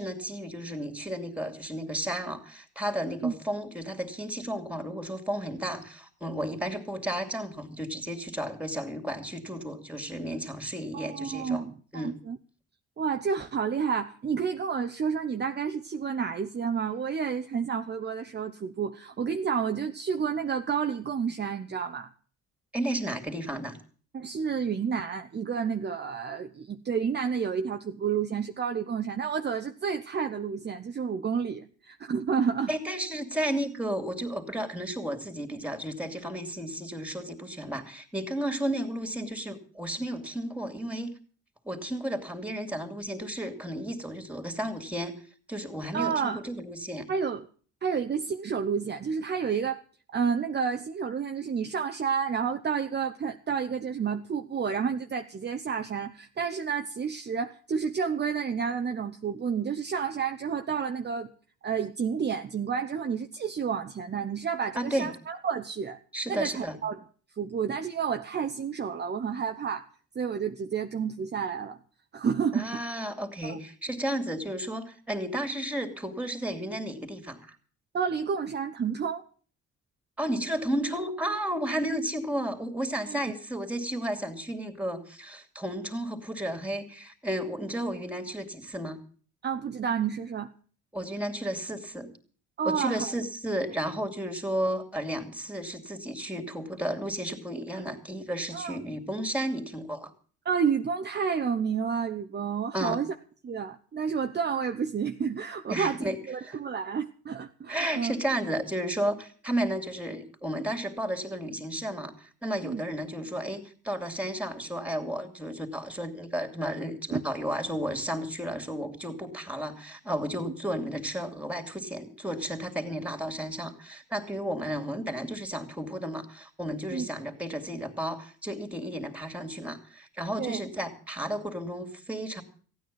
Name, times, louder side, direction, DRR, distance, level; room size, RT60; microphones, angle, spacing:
voice 1, 0.0-11.6 11.9-12.1 22.7-23.8 32.7-41.1 41.6-45.2 45.5-47.1 64.8-65.1 66.1-66.8 72.5-77.6 80.2-89.0 90.9-92.1 92.6-100.1 102.7-103.0 105.7-106.6 107.7-132.4, right 1 dB, 5° right, 7 dB, 2.7 m, -33 dB
voice 2, 10.9-12.4 13.0-22.1 24.1-32.7 45.9-46.4 47.1-47.5 47.8-49.8 50.1-61.3 61.6-66.0 66.3-67.0 67.4-69.9 70.1-71.8 72.1-72.8 73.4-73.6 77.9-79.2 83.0-83.2 89.4-90.5 92.6-93.1 98.5-98.8 100.4-103.1 103.4-108.1 112.6-112.8 117.1-117.2 126.9-127.1 130.4-130.6, right 6 dB, 35° right, 6 dB, 0.8 m, -30 dB
15.5 x 9.4 x 7.4 m, 0.43 s
cardioid pair, 90°, 30 cm